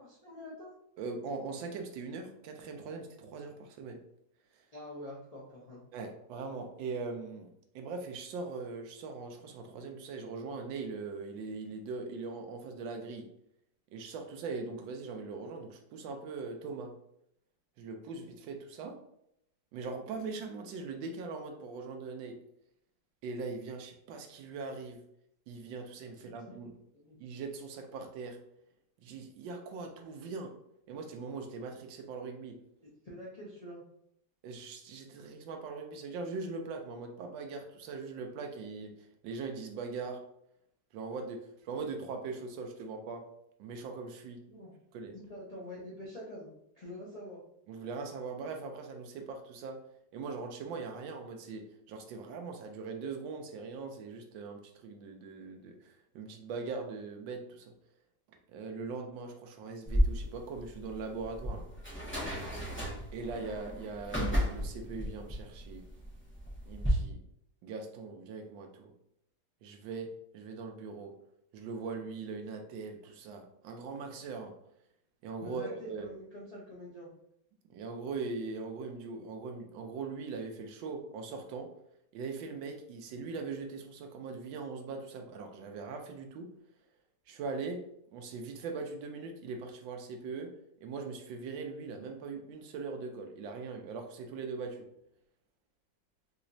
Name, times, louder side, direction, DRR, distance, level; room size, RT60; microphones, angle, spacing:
voice 1, 0.1-0.7 4.7-5.8 26.1-26.6 26.9-27.1 33.0-33.8 44.5-44.7 45.3-46.5 46.7-47.4 75.4-77.1, left 1 dB, 85° left, -7 dB, 0.3 m, -46 dB
voice 2, 1.0-4.0 5.9-7.5 7.7-13.3 13.9-16.9 17.8-19.0 19.7-22.4 23.2-25.0 25.5-26.7 27.2-28.4 29.0-30.5 30.9-32.6 34.4-40.2 40.9-41.4 41.6-43.2 43.6-44.4 44.9-45.1 47.7-49.8 50.1-57.7 58.5-61.7 63.1-65.8 66.7-67.2 67.6-68.9 69.6-71.1 71.5-74.5 75.2-76.1 77.7-81.7 82.1-86.5 87.3-87.8 88.1-90.5 90.8-94.9, right 4 dB, 80° right, 4 dB, 1.3 m, -41 dB
Dishwasher Close, 59.9-66.9, equal, 10° left, 0.9 m, -34 dB
4.0 x 2.9 x 2.6 m, 0.76 s
omnidirectional pair, 2.1 m